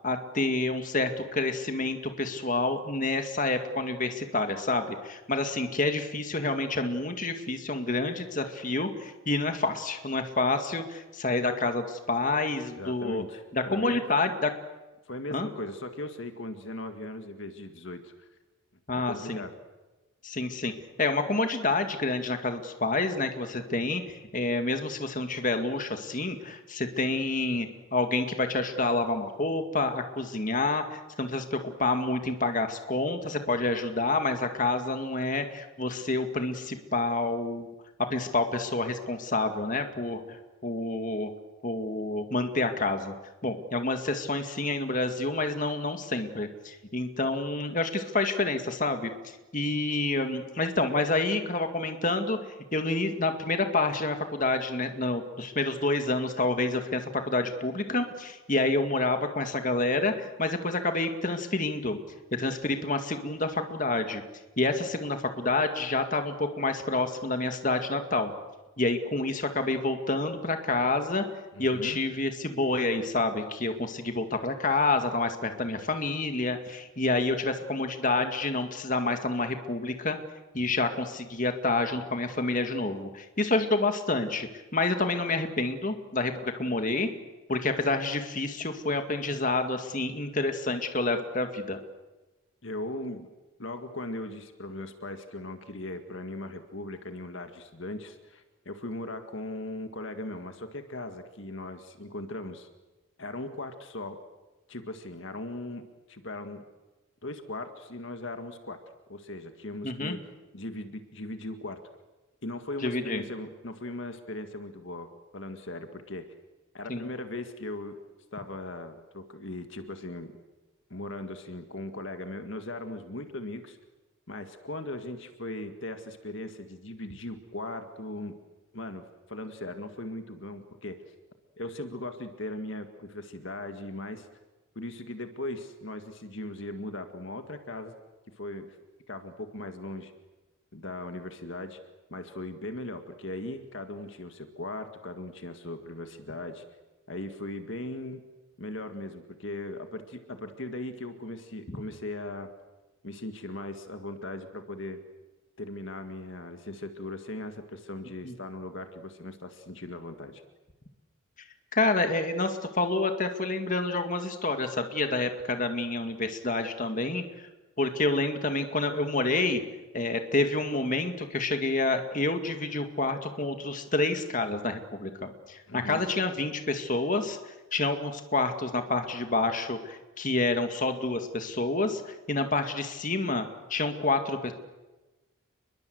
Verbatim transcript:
a ter um certo crescimento pessoal nessa época universitária, sabe? Mas assim, que é difícil, realmente é muito difícil, é um grande desafio e não é fácil. Não é fácil sair da casa dos pais, do, Exatamente. da Na minha comodidade, da... foi a mesma Hã? coisa, só que eu saí com dezenove anos em vez de dezoito. Foi Ah, sim. complicado. Sim, sim. É uma comodidade grande na casa dos pais, né, que você tem. É, mesmo se você não tiver luxo assim, você tem alguém que vai te ajudar a lavar uma roupa, a cozinhar. Você não precisa se preocupar muito em pagar as contas. Você pode ajudar, mas a casa não é você o principal, a principal pessoa responsável, né, por, por, por manter a casa. Bom, em algumas exceções sim aí no Brasil, mas não, não sempre. Então, eu acho que isso que faz diferença, sabe? E, hum, mas então, mas aí que eu estava comentando, eu no ini- na primeira parte da minha faculdade, né, no- nos primeiros dois anos talvez eu fiz essa faculdade pública, e aí eu morava com essa galera, mas depois acabei transferindo. Eu transferi para uma segunda faculdade. E essa segunda faculdade já estava um pouco mais próximo da minha cidade natal. E aí com isso eu acabei voltando para casa e eu Uhum. tive esse boi aí, sabe? Que eu consegui voltar para casa, estar mais perto da minha família, e aí eu tive essa comodidade de não precisar mais estar numa república e já conseguia estar junto com a minha família de novo. Isso ajudou bastante, mas eu também não me arrependo da república que eu morei, porque apesar de difícil, foi um aprendizado assim interessante que eu levo para a vida. Eu, logo quando eu disse para os meus pais que eu não queria ir para nenhuma república, nenhum lar de estudantes, eu fui morar com um colega meu. Mas só que a casa que nós encontramos era um quarto só. Tipo assim, era um, tipo, eram dois quartos e nós éramos quatro. Ou seja, tínhamos Uhum, que dividir, dividir o quarto. E não foi uma experiência, dividir. não foi uma experiência muito boa, falando sério, porque era a primeira Sim. vez que eu estava troca- e tipo assim, morando assim com um colega meu. Nós éramos muito amigos, mas quando a gente foi ter essa experiência de dividir o quarto, mano, falando sério, não foi muito bom, porque eu sempre gosto de ter a minha privacidade, mas por isso que depois nós decidimos ir mudar para uma outra casa, que foi ficava um pouco mais longe da universidade, mas foi bem melhor, porque aí cada um tinha o seu quarto, cada um tinha a sua privacidade. Aí foi bem melhor mesmo, porque a partir, a partir daí que eu comecei, comecei a me sentir mais à vontade para poder terminar a minha licenciatura sem essa pressão de estar num lugar que você não está se sentindo à vontade. Cara, é, nossa, tu falou, até foi lembrando de algumas histórias, sabia? Da época da minha universidade também, porque eu lembro também que quando eu morei, é, teve um momento que eu cheguei a eu dividir o quarto com outros três caras da República. Na casa Uhum. tinha vinte pessoas, tinha alguns quartos na parte de baixo que eram só duas pessoas, e na parte de cima tinham quatro pessoas.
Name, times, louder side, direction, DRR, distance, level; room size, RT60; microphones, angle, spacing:
voice 1, 0.0-13.2 13.5-14.5 15.3-15.5 18.9-19.4 20.2-20.7 21.0-37.7 38.1-41.3 41.6-43.1 43.4-62.0 62.4-64.2 64.6-68.3 68.8-71.3 71.6-80.2 80.5-87.1 87.5-91.8 109.8-110.2 112.8-113.2 116.9-117.0 151.7-151.8 158.2-158.3 161.7-167.5 167.8-169.6 169.9-177.4 177.7-184.5, left 2 dB, 35° left, 7 dB, 2.1 m, -28 dB
voice 2, 12.8-14.0 15.1-18.3 18.9-19.5 71.5-72.0 92.6-93.3 93.6-102.7 103.2-104.2 104.7-105.8 106.1-106.6 107.2-108.8 109.1-110.2 110.5-111.8 112.4-116.2 116.7-118.0 118.3-120.3 120.9-123.8 124.3-128.4 128.7-131.0 131.6-134.3 134.8-137.9 138.4-138.8 139.1-140.1 140.7-141.8 142.1-146.6 147.1-148.2 148.6-152.5 153.0-155.0 155.6-160.4 175.7-176.0, left 2 dB, 60° left, 7 dB, 1.9 m, -38 dB
29.5 x 22.0 x 7.9 m, 1.1 s
head